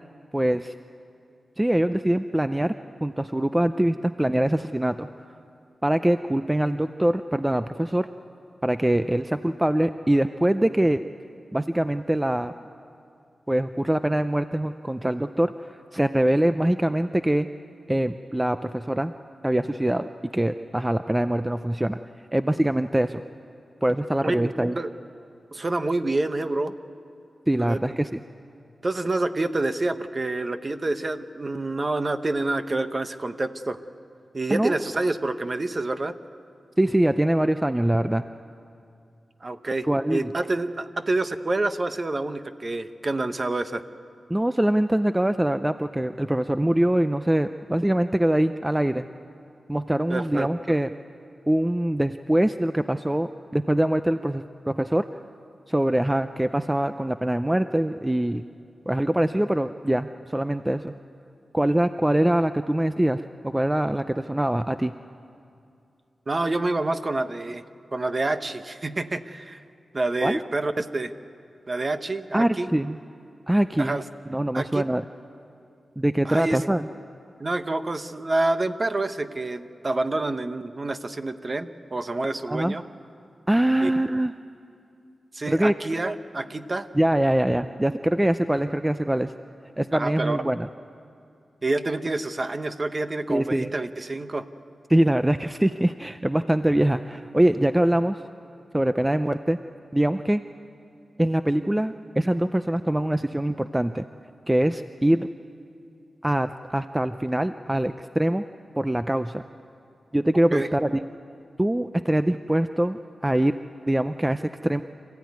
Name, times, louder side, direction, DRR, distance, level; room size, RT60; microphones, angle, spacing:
voice 1, 0.3-0.7 1.6-2.7 3.0-5.1 5.8-8.1 8.6-11.0 11.5-12.5 13.5-15.5 15.9-17.5 17.9-19.1 19.4-22.0 22.3-23.2 23.8-24.8 27.5-28.2 34.5-34.7 36.8-38.2 39.9-40.3 44.3-49.1 49.7-50.9 51.5-55.1 55.7-58.4 58.9-60.9 61.5-64.9 70.2-70.4 72.3-73.0 73.5-74.0 74.3-75.0 76.0-76.9 82.5-82.8 83.5-84.3 85.5-85.7 86.9-89.3 89.8-90.7 93.3-93.7 94.9-98.2 98.7-99.6 99.9-100.4 101.2-104.0 104.5-105.3 106.2-108.4 108.8-109.4 110.1-111.0 111.6-113.5 113.9-114.8, right 1 dB, 10° right, 10 dB, 0.5 m, -23 dB
voice 2, 25.5-26.7 27.6-27.8 28.8-33.8 34.3-36.1 39.4-43.8 50.1-50.5 66.3-67.6 67.9-69.6 69.9-71.1 71.7-72.7 73.8-74.0 74.5-74.8 76.2-76.7 77.4-82.8 83.8-83.9 85.3-86.9 89.9-90.4 91.6-94.4 110.5-110.7, right 2 dB, 35° right, 9 dB, 0.9 m, -27 dB
26.0 x 15.5 x 9.5 m, 2.5 s
wide cardioid pair, 105°, 0 cm